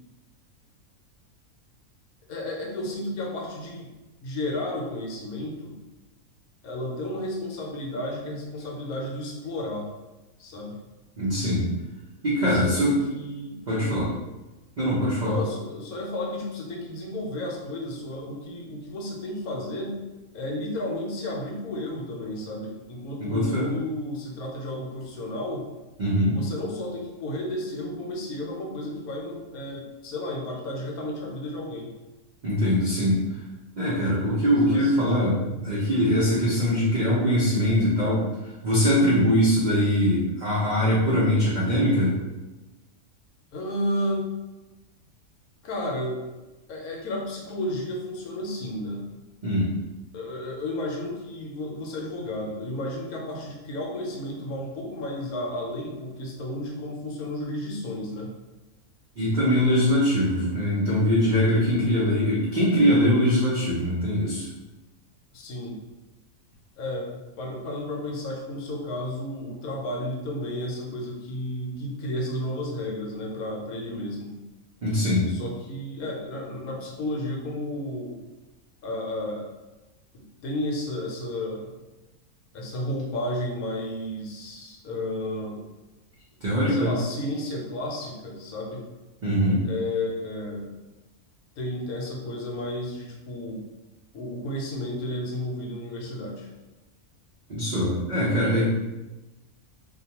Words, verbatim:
É, é, é que eu sinto que a parte de gerar o conhecimento, ela tem uma responsabilidade que é a responsabilidade do explorar, sabe? Sim. E Eu cara, se sinto eu... que. Pode falar. Não, não, pode Não, eu falar. só, eu só ia falar que tipo, você tem que desenvolver as coisas, só, o que, o que você tem que fazer é literalmente se abrir para o erro também, sabe? Enquanto Boto fé. quando se trata de algo profissional, Uhum. você não só tem que correr desse erro, como esse erro é uma coisa que vai, é, sei lá, impactar diretamente a vida de alguém. Entendo, sim. É, cara, o que eu, o que eu ia Mas, falar é que essa questão de criar um conhecimento e tal, você atribui isso daí à área puramente acadêmica? ah, cara, é, é que na psicologia funciona assim, né? Hum, Eu eu imagino que vo- você é advogado. Eu imagino que a parte de criar o conhecimento vá um pouco mais a- além por questão de como funcionam jurisdições, né? e também o legislativo. É, então, via de regra, quem cria a lei, quem cria a lei é o legislativo, né? Tem isso. Sim. É, para- parando para pensar, tipo, no seu caso, o trabalho ele também é essa coisa que, que cria essas novas regras, né, para para ele mesmo. Sim. Só que, é, na, na psicologia, como ah, tem essa, essa, essa roupagem mais, ah, sei lá, Teórica? ciência clássica, sabe? Uhum. Tem, tem essa coisa mais de, tipo, o conhecimento ele é desenvolvido na universidade. Isso. É, cara, é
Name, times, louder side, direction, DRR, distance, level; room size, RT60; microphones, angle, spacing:
voice 1, 2.3-3.9 4.2-5.7 6.6-9.9 10.4-10.8 12.2-14.0 15.2-20.0 20.3-25.7 26.3-31.9 34.7-35.4 43.5-44.3 45.6-46.2 46.7-49.0 50.1-58.3 65.3-65.7 66.8-74.3 75.3-78.2 78.8-79.5 80.4-81.7 82.5-85.6 86.7-88.8 89.6-90.7 91.6-93.6 94.1-96.5, left 1 dB, 80° left, -1 dB, 1.1 m, -32 dB
voice 2, 11.2-11.7 12.2-13.0 13.7-14.1 14.8-15.3 23.2-23.7 26.0-26.4 32.4-33.2 33.8-38.2 38.6-42.1 49.4-49.7 59.2-64.5 74.8-75.3 86.4-86.9 89.2-89.6 97.5-98.6, equal, 70° right, -8 dB, 0.4 m, -22 dB
2.4 x 2.2 x 2.8 m, 1.1 s
omnidirectional pair, 1.5 m